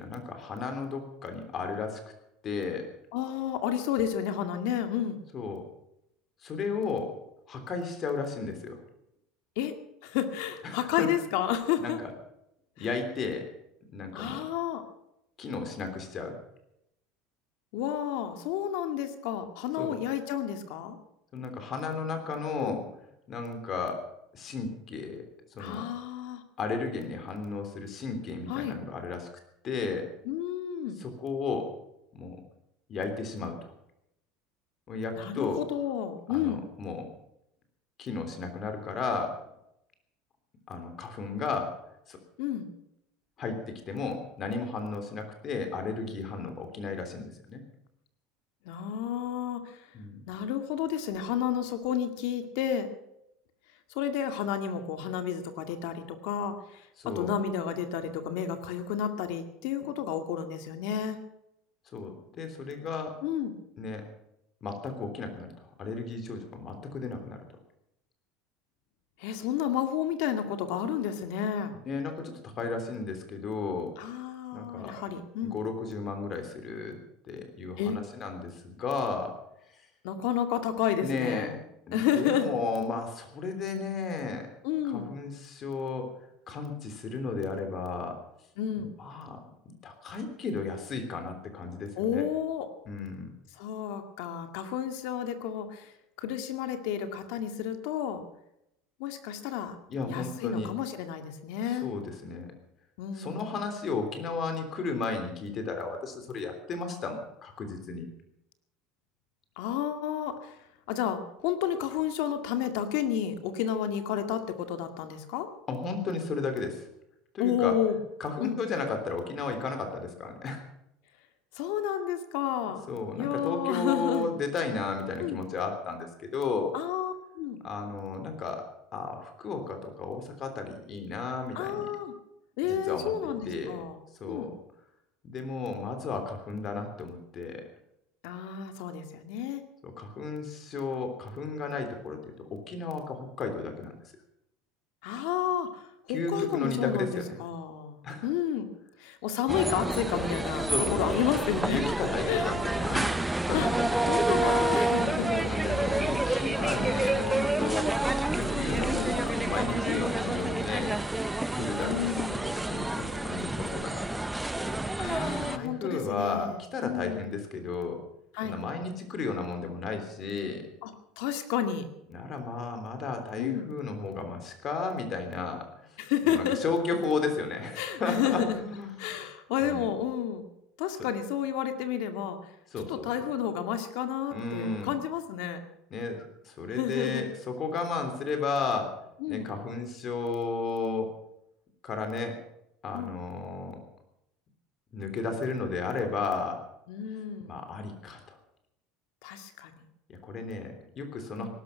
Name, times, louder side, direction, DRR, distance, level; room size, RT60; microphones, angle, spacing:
voice 1, 0.0-2.0 2.4-2.9 5.3-5.6 6.4-7.1 7.5-8.8 10.6-11.1 11.8-12.1 12.8-13.5 13.9-14.4 15.4-16.4 19.8-20.0 21.3-22.8 23.3-24.0 24.3-25.2 25.5-25.8 26.6-29.3 29.6-30.1 31.0-31.7 32.1-32.4 32.9-33.7 34.9-35.6 36.3-37.1 38.0-39.3 40.7-41.7 42.1-42.2 43.4-47.6 49.9-50.2 57.0-57.3 61.9-63.2 63.8-64.0 64.6-67.4 71.8-73.9 74.5-75.0 75.4-77.0 77.2-79.3 79.7-79.8 81.0-81.6 81.9-84.5 84.8-86.1 86.5-88.2 88.8-89.4 89.8-92.2 92.8-93.3 99.9-100.7 101.8-102.5 103.1-108.1 115.7-116.9 117.3-117.7 118.2-120.6 122.6-126.7 127.6-128.6 128.9-131.9 132.6-133.8 134.2-134.5 135.2-137.6 139.8-143.9 146.1-147.4 148.0-148.3 150.6-151.2 151.6-154.3 155.2-157.9 158.3-161.0 161.5-164.8 165.4-168.0 168.4-170.6 172.1-176.0 176.2-179.0 179.6-179.9 182.7-183.1 184.3-185.0 185.9-188.9 189.3-191.1 191.8-192.4 192.8-193.8 194.9-196.6 197.4-198.3 200.1-201.5, left 4 dB, 30° left, 6 dB, 3.3 m, -34 dB
voice 2, 3.1-5.2 9.6-9.7 10.0-12.0 12.8-12.9 14.1-14.8 17.7-21.0 22.6-22.8 25.6-26.4 28.5-28.8 30.3-31.0 35.2-36.7 42.4-42.7 48.6-49.8 50.3-52.9 53.9-61.2 63.2-63.5 69.2-71.7 74.0-75.6 77.8-78.0 80.0-81.6 81.9-82.5 84.6-85.1 88.6-89.0 92.0-92.7 93.6-98.2 99.0-99.8 100.0-101.9 103.0-103.6 109.6-110.6 110.9-115.5 117.4-118.0 118.4-118.6 121.5-124.3 125.2-125.4 126.7-127.6 131.5-132.1 132.6-134.0 134.2-134.5 138.2-139.6 145.0-148.7 149.0-151.8 152.3-152.5 153.5-153.7 154.1-155.3 158.9-159.2 159.8-160.1 161.8-162.4 165.0-167.3 168.3-168.6 170.8-171.9 173.4-173.7 176.0-176.6 177.8-178.6 179.0-180.5 180.8-182.4 182.9-185.6 186.7-187.3 189.2-189.5 192.9-193.2 196.9-197.6 199.2-199.9 201.4-201.5, left 10 dB, 70° left, 7 dB, 2.2 m, -31 dB
sound 1, 149.5-165.6, right 2 dB, 5° right, 0.6 m, -29 dB
18.5 x 12.5 x 5.8 m, 0.80 s
cardioid pair, 160°, 0 cm